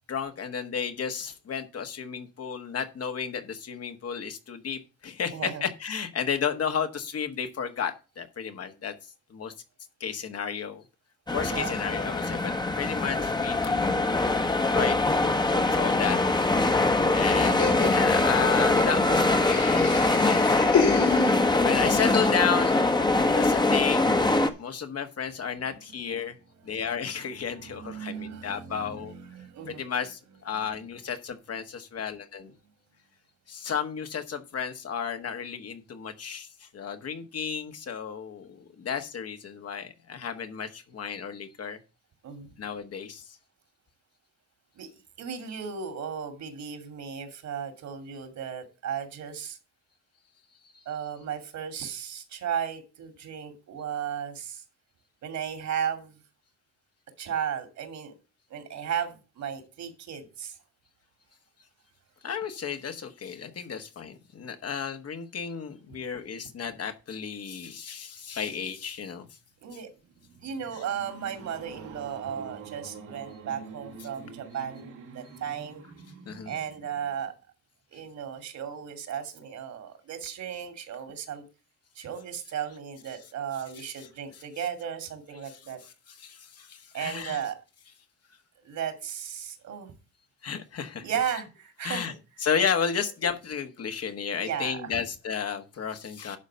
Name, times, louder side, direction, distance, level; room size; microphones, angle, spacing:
voice 1, 0.1-8.9 9.3-9.5 10.0-10.8 11.3-14.0 14.7-16.2 17.1-20.5 21.6-23.0 23.3-24.1 24.6-26.4 26.6-29.1 29.8-32.5 33.5-41.8 42.6-43.4 62.2-69.3 76.3-76.6 86.2-87.4 90.4-91.1 91.8-92.1 92.4-96.4, left 7 dB, 55° left, 1.5 m, -32 dB
voice 2, 5.3-5.6 11.3-11.8 19.6-19.7 23.2-23.3 25.7-25.8 26.7-26.8 27.1-29.9 30.5-30.8 42.2-42.5 44.8-44.9 45.2-49.6 50.9-54.6 55.2-56.1 57.2-58.1 58.5-60.6 69.6-69.9 70.4-75.8 76.5-77.3 77.9-81.4 82.0-85.8 86.9-87.6 88.6-89.9 91.0-92.1 94.4-94.9, right 8 dB, 65° right, 2.5 m, -35 dB
sound 1, 11.3-24.5, left 2 dB, 15° left, 1.1 m, -23 dB
Laughter, 17.6-21.8, left 5 dB, 80° left, 4.3 m, -29 dB
sound 2, 69.9-77.2, right 5 dB, 80° right, 2.2 m, -46 dB
11.0 x 4.1 x 6.8 m
cardioid pair, 90°, 30 cm